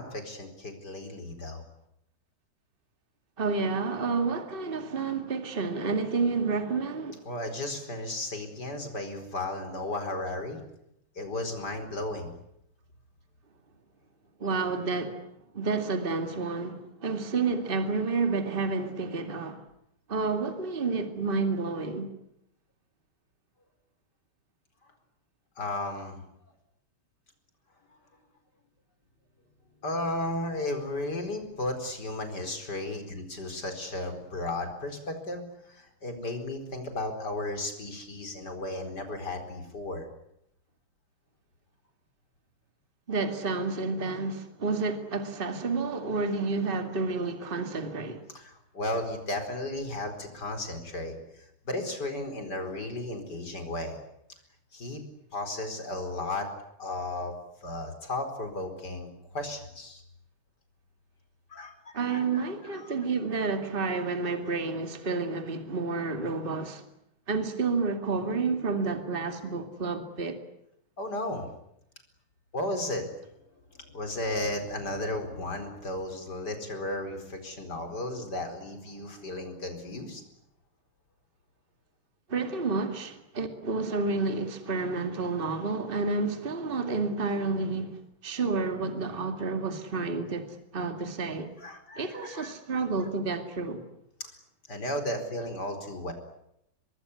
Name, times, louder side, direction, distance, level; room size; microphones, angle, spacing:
voice 1, 0.0-1.6 7.3-10.6 11.1-12.3 25.6-26.2 29.8-40.1 48.3-54.0 54.7-55.0 55.3-56.5 56.8-57.3 57.6-60.0 61.5-62.9 71.0-71.5 72.5-73.0 73.7-80.2 91.6-92.5 94.2-94.3 94.7-96.1, left 1 dB, 50° left, 5.1 m, -34 dB
voice 2, 3.4-7.2 14.4-19.6 20.1-22.1 43.1-48.2 61.9-66.8 67.3-70.4 82.3-88.0 88.2-91.5 92.0-93.8, right 4 dB, 25° right, 2.3 m, -30 dB
24.5 x 21.5 x 9.8 m
omnidirectional pair, 2.4 m